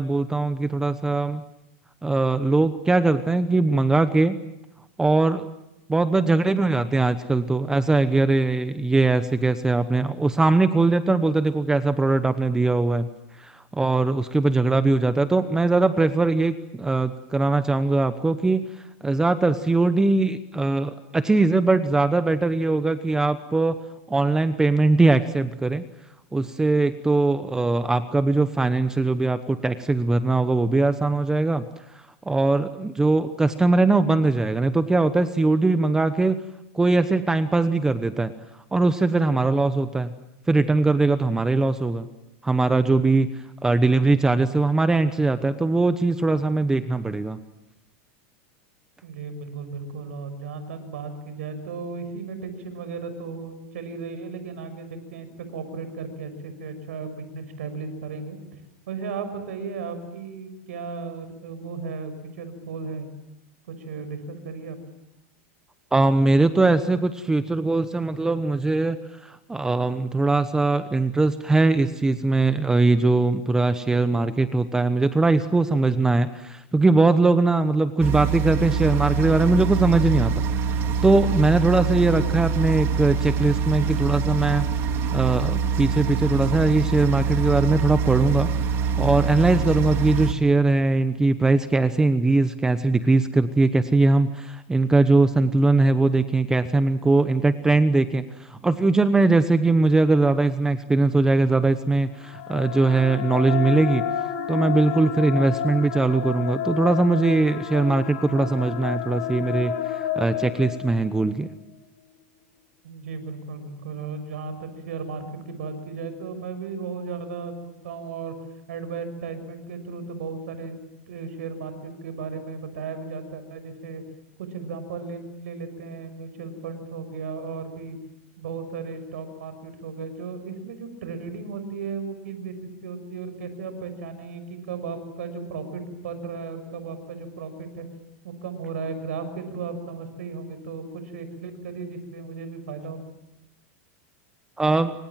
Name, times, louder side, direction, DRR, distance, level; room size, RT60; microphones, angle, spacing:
voice 1, 0.0-1.4 2.0-4.4 5.0-5.5 5.9-13.1 13.4-18.7 19.0-23.8 24.1-25.8 26.3-31.6 31.9-36.4 36.7-38.3 38.7-40.1 40.5-42.1 42.4-43.3 43.6-47.4 65.9-84.7 85.1-104.0 104.5-111.5 144.6-144.9, right 3 dB, 10° right, 11 dB, 1.0 m, -21 dB
voice 2, 49.0-58.4 58.9-63.1 63.7-64.8 112.8-118.3 118.7-120.7 121.1-124.0 124.4-128.0 128.4-132.5 132.8-137.9 138.2-143.1, right 5 dB, 90° right, 10 dB, 6.4 m, -35 dB
sound 1, 78.0-90.3, right 6 dB, 35° right, 2.8 m, -25 dB
sound 2, 102.1-111.4, left 9 dB, 60° left, 4.2 m, -30 dB
28.5 x 25.0 x 7.5 m, 0.90 s
supercardioid pair, 145°, 7 cm